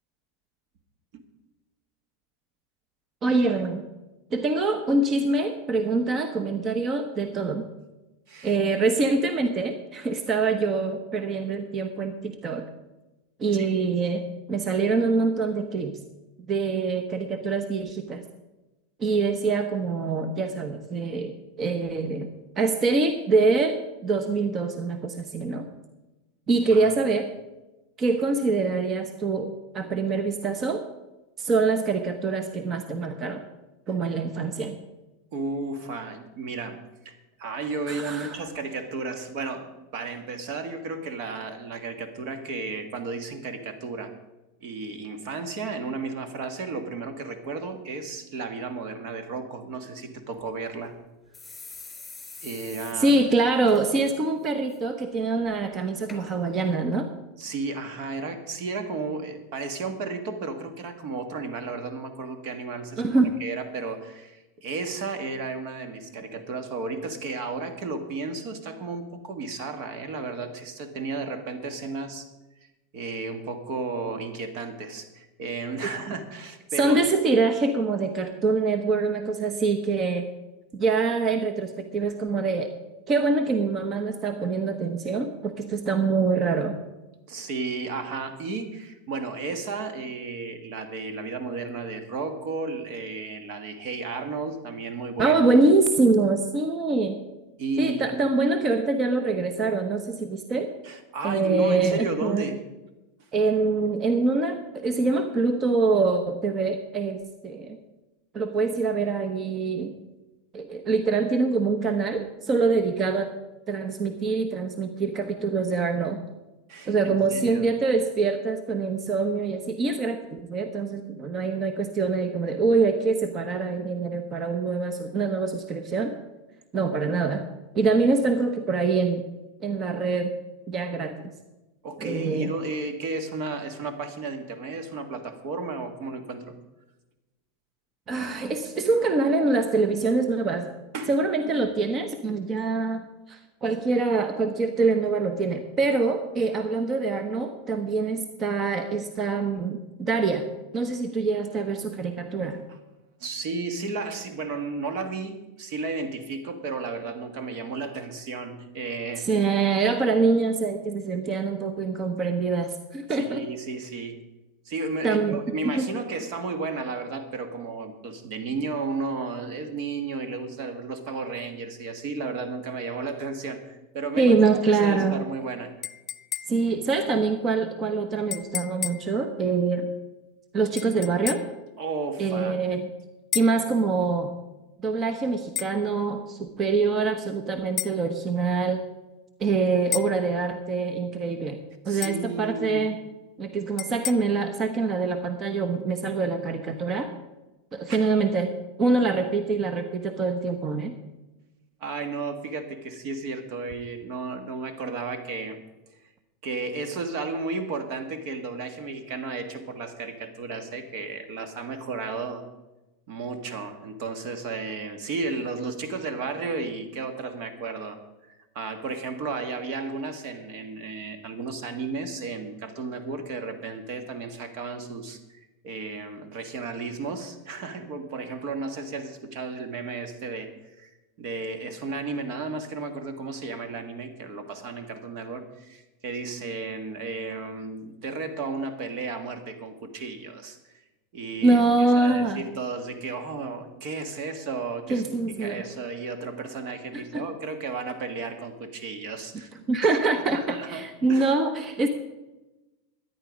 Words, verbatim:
Oye, Renan, te tengo un chisme, pregunta, comentario, de todo. Eh, recientemente estaba yo perdiendo el tiempo en TikTok y eh, me salieron un montón de clips de caricaturas viejitas y decía como, ya sabes, de eh, Asterix de dos mil dos, una cosa así, ¿no? Y quería saber qué considerarías tú a primer vistazo son las caricaturas que más te marcaron, como en la infancia. Ufa, mira, ah, yo veía muchas caricaturas. Bueno, para empezar, yo creo que la, la caricatura que cuando dicen caricatura y infancia en una misma frase, lo primero que recuerdo es La vida moderna de Rocco. No sé si te tocó verla. Era, Sí, claro, sí, es como un perrito que tiene una camisa como hawaiana, ¿no? sí, ajá, era, sí era como, eh, parecía un perrito, pero creo que era como otro animal. La verdad no me acuerdo qué animal se Ujú. supone que era, pero esa era una de mis caricaturas favoritas, que ahora que lo pienso está como un poco bizarra, ¿eh? La verdad sí este- tenía de repente escenas eh, un poco inquietantes. Em, Son de pero ese tiraje como de Cartoon Network, una cosa así que ya en retrospectiva es como de, qué bueno que mi mamá no estaba poniendo atención, porque esto está muy raro. sí, ajá. Y bueno, esa, eh, la de La vida moderna de Rocco, eh, la de Hey Arnold, también muy Ah, buena. buenísimo, sí. Sí, ta- Y, tan bueno que ahorita ya lo regresaron, no sé si viste. ay, no, en serio, Eh, ¿dónde? en, en una, se llama Pluto T V, este, lo puedes ir a ver ahí. Eh, literal tienen como un canal solo dedicado a transmitir y transmitir capítulos de Arnold. O sea, En como si un serio. día te despiertas con insomnio y así, y es gratis, ¿eh? Entonces como no hay, no hay cuestión ahí como de, uy, hay que separar ahí dinero para un nueva, su- una nueva suscripción. No, para nada. Y también están como que por ahí en, en la red ya gratis. Ok, ¿y dó- Eh, eh, qué es una, es una página de internet? ¿Es una plataforma o cómo lo encuentro? ah, es, es un canal en las televisiones nuevas. Seguramente lo tienes y ya cualquiera, cualquier telenueva lo tiene. Pero eh, hablando de Arnold, también está, está mm, Daria. No sé si tú llegaste a ver su caricatura. Sí, sí la, sí, bueno, no la vi, sí la identifico, pero la verdad nunca me llamó la atención. Sí, Eh, era para niñas eh, que se sentían un poco incomprendidas. sí, sí, sí. Sí, me, Tam- yo me imagino que está muy buena, la verdad, pero como pues, de niño uno es niño y le gusta ver los Power Rangers y así, la verdad nunca me llamó la atención, pero me Sí, no, imagino que sí debe estar muy claro. buena. Sí, ¿sabes también cuál, cuál otra me gustaba mucho? Eh, Los chicos del barrio. Ofa. Eh, y más como doblaje mexicano superior absolutamente al original, eh, obra de arte increíble. O sea, esta Sí, parte, la que es como sáquenmela, sáquenla de la pantalla o me salgo de la caricatura, genuinamente uno la repite y la repite todo el tiempo, ¿eh? ay no, fíjate que sí es cierto, eh, no, no me acordaba que, que eso es algo muy importante que el doblaje mexicano ha hecho por las caricaturas, eh, que las ha mejorado mucho. Entonces, eh, sí, los, los chicos del barrio y qué otras me acuerdo. Ah, por ejemplo, ahí había algunas en, en, eh, algunos animes en Cartoon Network que de repente también sacaban sus eh, regionalismos. Por ejemplo, no sé si has escuchado el meme este de de, es un anime, nada más que no me acuerdo cómo se llama el anime, que lo pasaban en Cartoon Network, que dicen, eh, te reto a una pelea a muerte con cuchillos. Y empiezan a decir No, todos de que, oh, ¿qué es eso? ¿Qué ¿qué es significa eso? eso? Y otro personaje dice, oh, creo que van a pelear con cuchillos. No, es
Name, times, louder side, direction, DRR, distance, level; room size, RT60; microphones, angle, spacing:
voice 1, 3.2-3.8 4.3-7.7 8.4-12.7 13.4-16.0 16.5-18.2 19.0-22.3 22.6-25.7 26.5-27.3 28.0-30.8 31.4-33.4 33.9-34.8 37.9-38.4 53.0-57.1 63.0-63.4 76.8-80.3 80.7-82.7 83.1-86.8 95.2-97.2 97.8-100.7 101.2-102.5 103.3-107.8 108.3-110.0 110.5-113.3 113.7-116.2 116.9-126.2 126.7-127.4 127.7-129.3 129.6-130.3 130.7-131.2 132.0-132.5 138.1-140.7 141.1-150.5 150.7-152.6 159.2-163.4 165.0-165.9 174.2-175.2 176.5-179.9 180.5-181.5 182.2-182.9 183.3-184.3 184.8-188.8 189.4-191.6 191.8-193.0 193.4-197.1 197.7-198.5 198.8-200.9 241.4-242.4 244.9-245.7 246.9-247.2 249.7-251.9, right 3 dB, 35° right, 7 dB, 1.1 m, -25 dB
voice 2, 35.3-44.1 44.6-50.9 52.4-53.1 57.4-72.3 72.9-77.0 87.3-95.4 97.6-98.2 100.8-102.6 116.7-117.6 131.8-136.5 140.9-141.1 153.2-159.3 163.1-164.2 164.6-175.8 181.8-182.6 191.8-192.9 197.9-198.1 201.8-205.6 206.4-212.4 213.1-218.0 218.3-230.9 231.2-240.8 241.1-241.6 242.0-249.5 249.8-250.0 250.3-251.3, right 4 dB, 60° right, 7 dB, 1.7 m, -33 dB
sound 1, 50.4-50.5 50.8-50.9 51.3-53.0 53.3-53.4 53.7-54.1 54.5-54.8 55.5-55.6 56.1-56.2 56.9-57.0, left 3 dB, 10° left, 3.8 m, -43 dB
sound 2, 175.8-176.8 178.3-179.1 180.8-181.6 183.3-183.7 185.6-185.8 187.8-188.0 189.9-190.2 192.0-192.3 193.8-194.1, left 11 dB, 40° left, 0.5 m, -32 dB
13.5 x 10.5 x 5.2 m, 1.1 s
hypercardioid pair, 105°, 0 cm